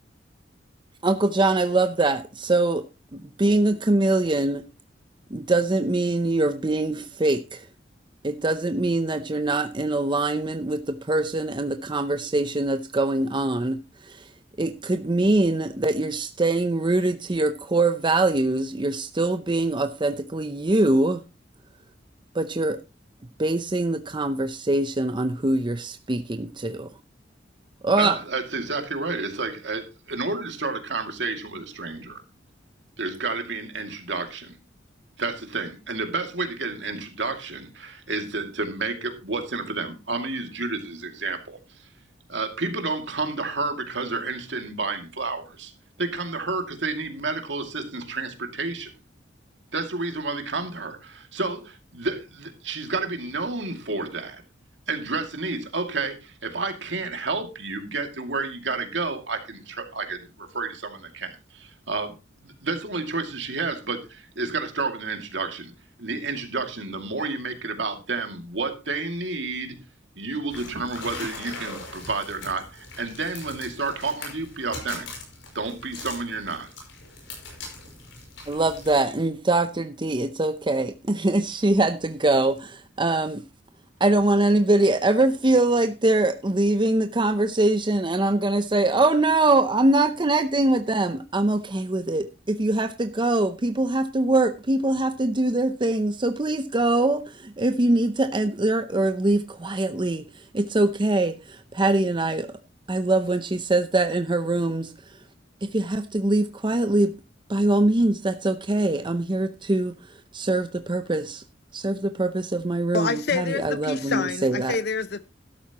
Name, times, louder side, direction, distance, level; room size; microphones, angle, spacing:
voice 1, 1.0-2.8 3.1-4.6 5.3-7.7 8.2-13.8 14.1-14.2 14.6-21.2 22.3-22.8 23.4-26.9 27.8-28.2 78.5-83.4 84.0-100.2 100.5-102.5 102.9-104.9 105.6-107.1 107.5-109.9 110.3-111.4 111.7-114.8, right 2 dB, 25° right, 0.7 m, -23 dB
voice 2, 28.0-32.2 33.0-34.6 35.2-41.6 42.3-45.7 46.0-48.9 49.7-54.4 54.9-62.1 62.4-65.7 66.0-69.8 70.2-75.2 75.5-76.7, right 3 dB, 70° right, 2.4 m, -30 dB
sound 1, 70.5-79.0, left 2 dB, 90° left, 5.8 m, -40 dB
voice 3, 112.9-115.3, left 4 dB, 60° left, 0.8 m, -27 dB
13.0 x 12.0 x 3.0 m
head